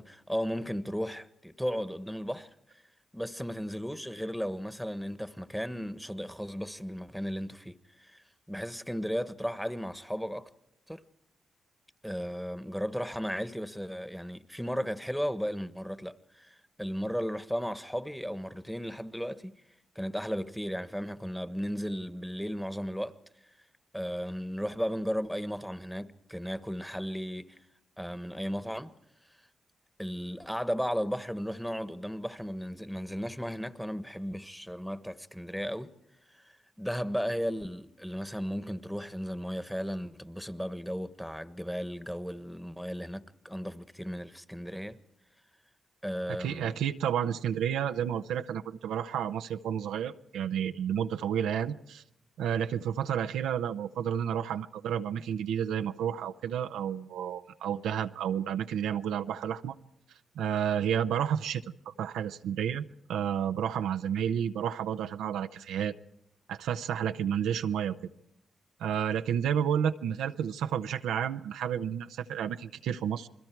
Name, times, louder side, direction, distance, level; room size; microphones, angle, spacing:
voice 1, 0.0-2.5 3.1-10.5 10.9-11.0 12.0-19.6 19.9-23.2 23.9-27.6 28.0-28.9 30.0-35.9 36.4-45.0 46.0-46.7, equal, 5° left, 1.4 m, -35 dB
voice 2, 46.3-52.0 52.4-59.7 60.3-62.8 63.1-65.9 66.5-68.0 68.8-73.3, right 9 dB, 85° right, 0.7 m, -31 dB
29.0 x 21.0 x 4.6 m
supercardioid pair, 50°, 0 cm